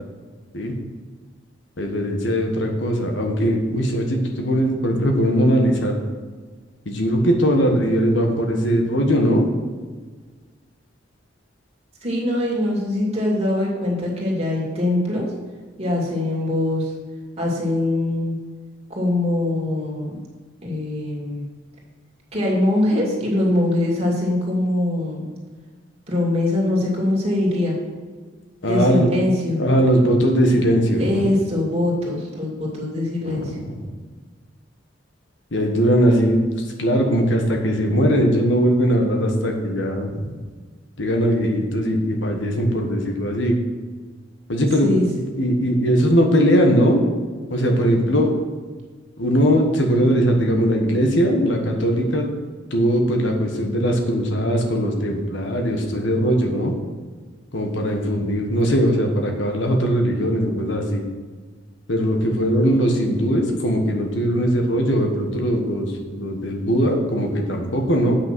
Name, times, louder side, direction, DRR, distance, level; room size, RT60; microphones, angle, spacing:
voice 1, 1.8-6.0 6.8-9.5 28.6-29.1 29.6-31.2 33.2-33.8 35.5-36.4 36.8-40.3 41.0-43.5 44.5-44.9 45.4-47.0 47.5-48.3 49.2-52.3 52.7-56.7 57.5-61.0 61.9-68.2, equal, 65° left, 2 dB, 1.4 m, -20 dB
voice 2, 12.0-15.3 15.8-16.9 17.4-18.4 18.9-20.2 20.6-21.4 22.3-25.3 26.1-27.8 28.7-29.7 31.0-33.6 44.8-45.0, left 1 dB, 35° right, -3 dB, 2.6 m, -22 dB
8.4 x 6.3 x 6.0 m, 1.5 s
head